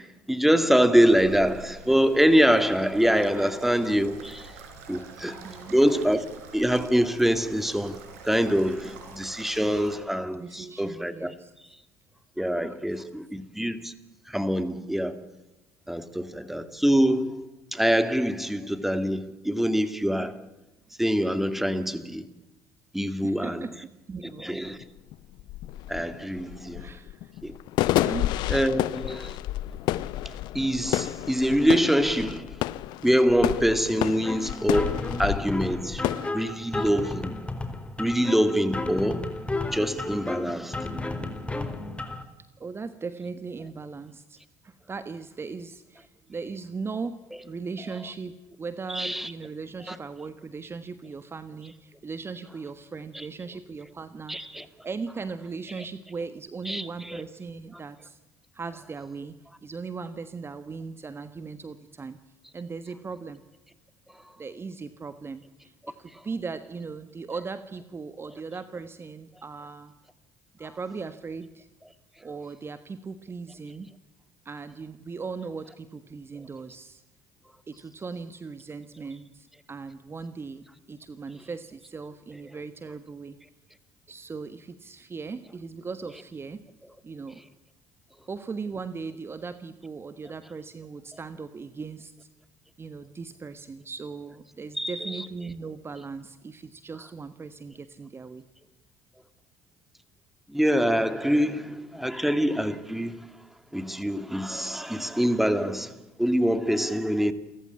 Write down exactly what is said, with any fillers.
You just sounded like that. But anyhow, Sha, yeah, I understand you. You don't have you have influence in some kind of decisions and stuff like that. Decisions. Yeah, I guess it builds harmony, yeah, and stuff like that. So I agree with you totally. Even if you are saying you are not trying to be evil and wicked, I agree with you. Okay. Um, is is a relationship where one person wins all arguments really loving, really loving or just imbalanced? Oh, that's definitely imbalanced. That is there is there is no relationship, whether you know relationship at work, relationship with your family, relationship with your friend, relationship with your partner, any kind of relationship where it's only one person that has their way, is only one person that wins an argument all the time, and there's a problem. There is a problem. It could be that you know the other people or the other person are they're probably afraid or they are people pleasing, and you, we all know what people pleasing does. It will turn into resentment, and one day it will manifest itself in a very terrible way. So if it's fear, if it's because of fear, you know, hopefully one day the other people or the other person would stand up against you know this person. So there's definitely no balance if it's just one person getting their way. Yeah, I agree. I actually agree with you. It's it's imbalance. Only one person winning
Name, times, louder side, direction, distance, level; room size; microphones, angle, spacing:
voice 1, 0.0-4.6 4.9-6.2 6.5-11.7 12.4-13.9 14.3-15.3 15.9-20.5 21.0-22.3 22.9-23.7 24.2-24.8 25.9-27.0 27.4-27.6 28.5-29.4 30.2-32.7 33.0-36.0 36.3-37.4 38.0-39.3 39.7-40.8 48.9-49.3 49.9-50.0 53.1-53.3 54.3-54.7 55.8-55.9 56.6-57.2 64.1-64.3 65.8-66.2 76.3-76.5 94.7-95.3 100.5-103.5 103.7-107.3, equal, 5° right, 2.4 m, -25 dB
sound 1, 1.1-10.0, right 4 dB, 80° right, 4.8 m, -46 dB
voice 2, 5.4-5.8 10.4-11.5 12.6-12.9 23.2-23.7 24.1-24.6 26.8-27.3 27.9-28.4 42.6-47.2 47.4-58.2 58.5-59.3 59.6-62.2 62.5-63.4 64.4-65.7 66.0-69.9 70.6-71.7 72.2-73.9 74.4-77.0 77.7-83.4 84.1-86.6 87.0-87.4 88.3-92.3 92.8-98.4, right 4 dB, 30° right, 1.5 m, -38 dB
sound 2, 24.4-24.5 24.8-36.3, left 15 dB, 65° left, 0.7 m, -30 dB
sound 3, 34.2-42.2, left 2 dB, 15° left, 4.2 m, -33 dB
29.0 x 15.0 x 8.6 m
hypercardioid pair, 60°, 8 cm